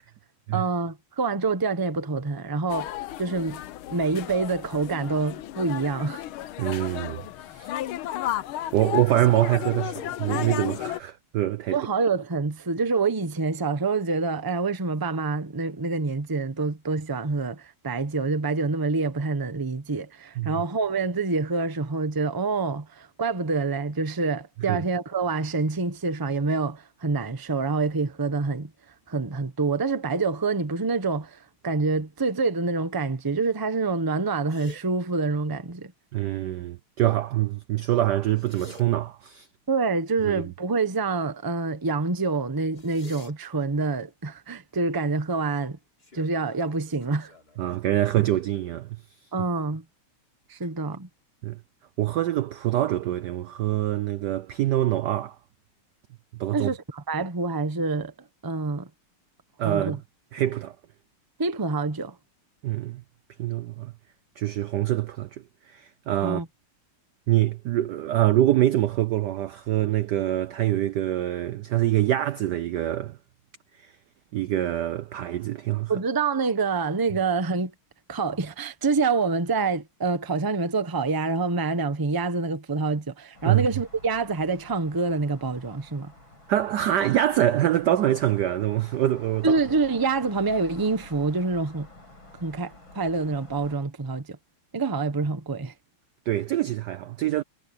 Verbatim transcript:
嗯，喝完之后第二天也不头疼，然后就是每一杯的口感都不一样。嗯，我我反而茅台喝的少，没没怎么喝太多。都好有层次。就是我以前小时候觉得，哎呀，为什么爸妈那那个年纪人都都喜欢喝白酒？就白酒那么烈，不太能理解。然后嗯，后面自己喝的时候，觉得哦，怪不得嘞，就是第二是天喝完神清气爽，也没有很难受，然后也可以喝的很很很多。但是白酒喝你不是那种感觉醉醉的那种感觉，就是它是那种暖暖的、很舒服的那种感觉。嗯，就好，你你说的好像就是不怎么冲脑。对，就是嗯不会像呃洋酒那那种纯的，就是感觉喝完就是要要不行了。啊，跟人喝酒精一样。嗯，是的。嗯，我喝这个葡萄酒多一点，我喝那个 Pinot Noir，不知道中那是什么白葡还是嗯红葡萄？呃黑葡萄。黑葡萄酒。嗯，Pinot Noir 就是红色的葡萄酒。呃，嗯你如呃如果没怎么喝过的话，喝那个它有一个像是一个鸭子的一个一个牌子，挺好我喝。知道那个那个很烤鸭，之前我们在呃烤箱里面做烤鸭，然后买了两瓶鸭子那个葡萄酒，然后那个是不是鸭子还在唱歌的那个包装是吗？它它鸭子它在刀场里唱歌啊，那种我怎么我操？就是就是鸭子旁边还有个音符，就是那种很很开快乐的那种包装的葡萄酒，那个好像也不是很贵。对，这个其实还好，这个叫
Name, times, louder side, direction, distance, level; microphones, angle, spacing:
voice 1, 0.5-2.9 3.2-3.6 3.9-6.2 11.7-28.7 29.1-35.9 39.7-45.8 46.1-47.3 49.3-49.8 50.5-51.1 56.5-58.1 58.4-58.9 59.6-60.0 61.4-62.1 66.2-66.4 75.9-77.7 78.1-86.1 89.4-91.9 92.4-94.4 94.7-95.7, right 4 dB, 20° right, 0.6 m, -26 dB
sound 1, 2.7-11.0, left 14 dB, 75° left, 1.6 m, -33 dB
voice 2, 6.6-7.7 8.7-11.8 20.4-20.5 24.7-24.8 36.1-39.5 40.2-40.4 47.6-49.0 51.4-51.6 52.0-55.4 56.4-56.7 59.6-60.0 60.3-60.8 62.6-63.0 63.4-63.9 64.4-66.4 67.3-73.2 73.8-73.9 74.3-75.9 83.4-83.7 86.5-89.6 96.3-97.4, right 13 dB, 75° right, 1.0 m, -25 dB
sound 2, 34.5-34.8 38.2-38.8 42.7-43.3 45.3-45.7 46.0-48.0, left 2 dB, 25° left, 3.7 m, -48 dB
sound 3, 83.3-93.8, left 2 dB, 60° left, 8.0 m, -49 dB
omnidirectional pair, 2.4 m